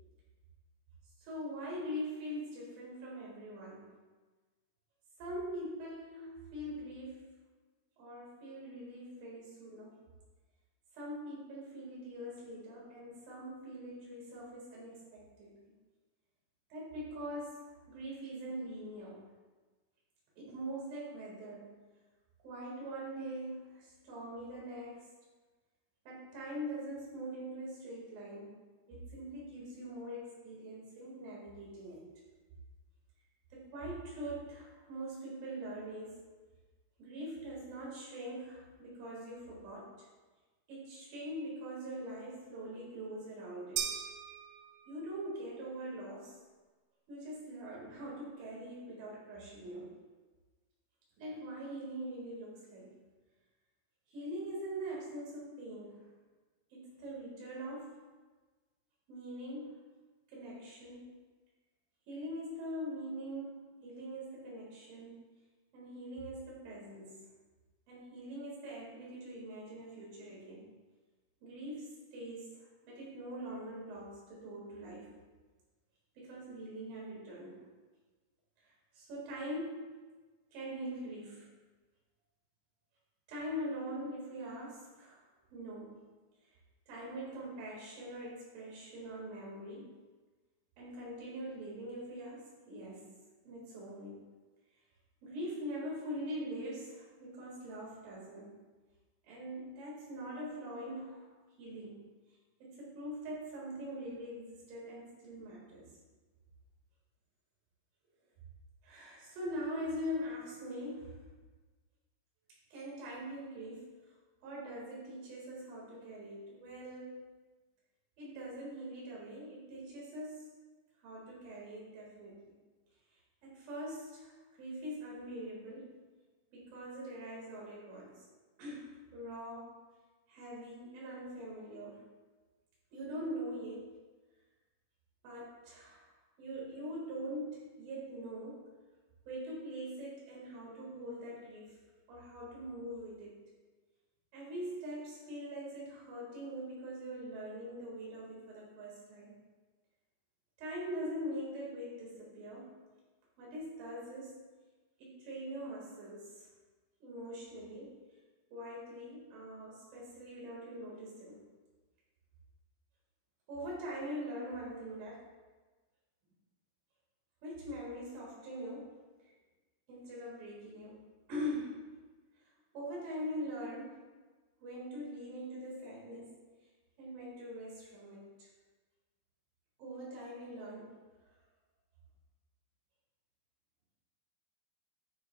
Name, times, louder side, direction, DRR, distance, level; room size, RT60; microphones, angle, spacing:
voice 1, 1.2-3.9 5.2-7.3 8.0-10.0 10.9-15.6 16.7-19.3 20.4-21.8 22.4-25.1 26.1-28.6 28.9-32.1 33.5-36.2 37.0-40.1 40.7-43.9 44.9-46.4 47.1-49.9 51.2-53.0 54.1-56.1 56.7-58.1 59.1-59.9 60.3-61.1 62.1-65.2 65.7-67.3 67.9-70.7 71.4-75.1 76.2-77.7 78.9-79.9 80.5-81.5 83.3-85.2 85.5-86.0 86.9-90.0 90.8-93.1 93.4-94.2 95.2-98.6 99.3-102.1 102.6-105.9 108.8-111.2 112.7-113.9 114.4-117.2 118.2-120.6 121.0-122.5 123.4-125.9 126.5-128.3 128.6-129.7 130.3-132.0 132.9-134.0 135.2-136.1 136.4-138.6 139.3-141.8 142.1-143.4 144.3-149.3 150.6-152.8 153.4-154.3 155.0-156.5 157.0-158.0 158.5-161.4 163.5-165.3 167.4-169.0 169.9-171.9 172.7-174.0 174.6-176.4 177.0-178.5 179.8-180.9, equal, 70° right, -5 dB, 4.5 m, -43 dB
sound 1, 43.8-45.2, right 9 dB, 90° right, 2.6 m, -39 dB
9.7 x 6.2 x 2.4 m, 1.3 s
omnidirectional pair, 5.8 m